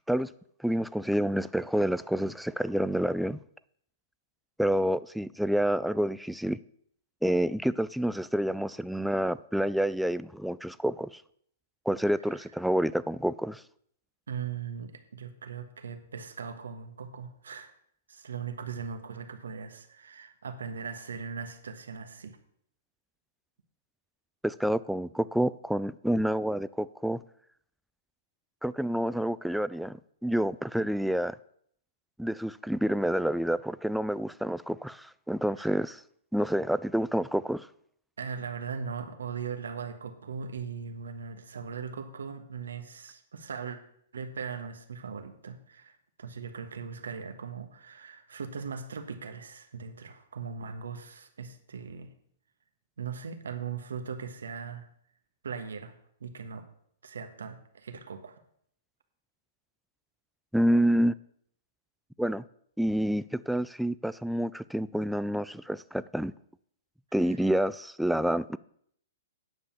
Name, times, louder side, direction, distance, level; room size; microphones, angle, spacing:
voice 1, 0.6-3.4 4.6-6.6 7.2-11.2 11.9-13.6 24.4-27.2 28.6-31.4 32.2-36.0 36.3-37.7 60.5-61.1 62.2-62.4 62.8-66.3 67.1-68.6, equal, ahead, 0.3 m, -28 dB
voice 2, 14.3-17.7 18.1-22.4 35.6-35.7 38.2-43.8 44.1-52.1 53.0-54.9 55.4-56.6 57.0-58.4 67.2-67.4, right 6 dB, 80° right, 1.3 m, -39 dB
9.7 x 5.6 x 7.2 m
hypercardioid pair, 130°, 0 cm